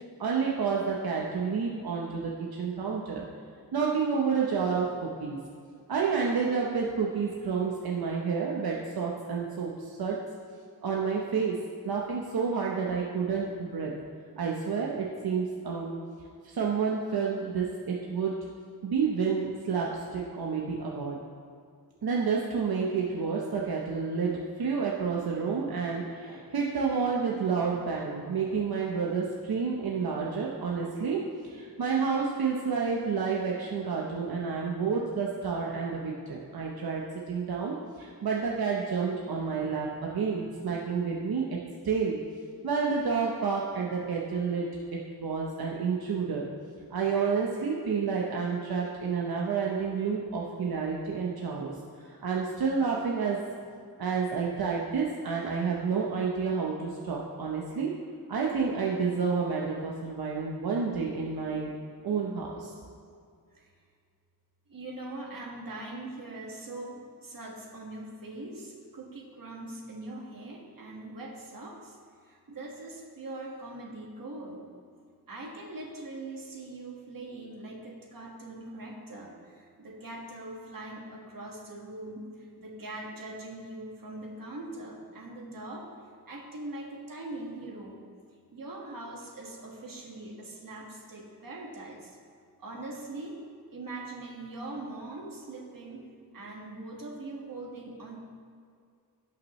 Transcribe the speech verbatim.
only caused the cat to leap onto the kitchen counter, knocking over a jar of cookies. I ended up with cookies crumbs in my hair, wet socks, and soaked shirts on my face, laughing so hard that I couldn't breathe. I swear it seems um, someone felt this it would be win slapstick comedy award. Then, just to make it worse, the kettle lid flew across the room and hit the wall with loud bang, making my brother scream in larger. Honestly, my house feels like live action cartoon and I am both the star and the victim. I tried sitting down, but the cat jumped on my lap again, smacking with me its tail. While the dog barked at the kettle lid, it was an intruder. I honestly feel like I am trapped in a never-ending loop of hilarity and chaos. I am still laughing as as I type this and I have no idea how to stop. Honestly, I think I deserve a medal for surviving one day in my own house. You know, I'm dying here. So, suds on your face, cookie crumbs in your hair, and wet socks. This is pure comedy gold. I can literally see you flaying like a cartoon character. The cattle flying across the room, the cat judging you from the counter, and the dog acting like a tiny hero. Your house is officially a slapstick paradise. Honestly, imagining your mom slipping and both of you holding on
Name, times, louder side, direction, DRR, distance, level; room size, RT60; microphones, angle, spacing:
voice 1, 0.2-3.3 3.7-5.4 5.9-10.2 10.8-11.5 11.8-13.9 14.4-16.0 16.4-18.3 18.8-21.2 22.0-41.6 41.8-42.2 42.6-44.7 44.9-46.5 46.9-51.7 52.1-53.4 54.0-57.9 58.3-61.7 62.0-62.7, right 5 dB, 90° right, -2 dB, 0.9 m, -30 dB
voice 2, 64.7-72.0 72.2-74.7 75.3-85.9 86.3-88.0 88.5-92.2 92.6-93.4 93.7-96.0 96.3-98.2, right 2 dB, 65° right, -2 dB, 1.8 m, -42 dB
17.5 x 5.9 x 3.1 m, 2.2 s
wide cardioid pair, 135°, 36 cm